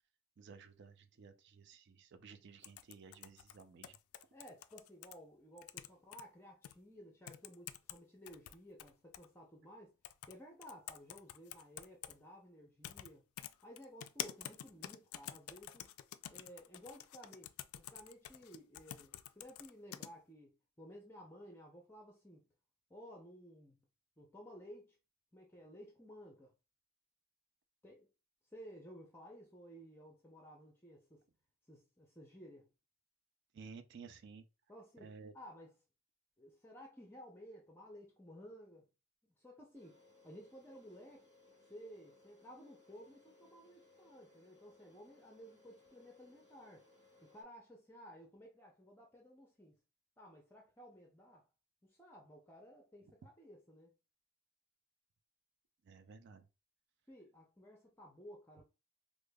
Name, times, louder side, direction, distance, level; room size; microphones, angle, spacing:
voice 1, 0.4-4.0 33.5-34.4 35.0-35.3 55.9-56.4, right 5 dB, 50° right, 0.4 m, -55 dB
sound 1, 2.6-5.1 5.6-6.2 6.6-6.7 7.3-8.0 8.3-9.3 10.0-10.3 10.6-12.1 12.8-13.1 13.4-20.1, left 12 dB, 75° left, 0.3 m, -47 dB
voice 2, 4.3-9.9 10.3-13.2 13.6-15.9 16.3-22.5 22.9-23.8 24.2-25.0 25.3-26.5 27.8-28.1 28.5-31.2 31.7-32.7 34.7-35.7 36.4-38.9 39.4-41.3 41.7-46.9 47.2-49.8 50.2-51.5 51.8-54.0 57.1-58.6, equal, 10° left, 0.5 m, -55 dB
sound 2, 39.7-47.4, left 3 dB, 35° right, 1.8 m, -66 dB
4.8 x 2.1 x 2.2 m
head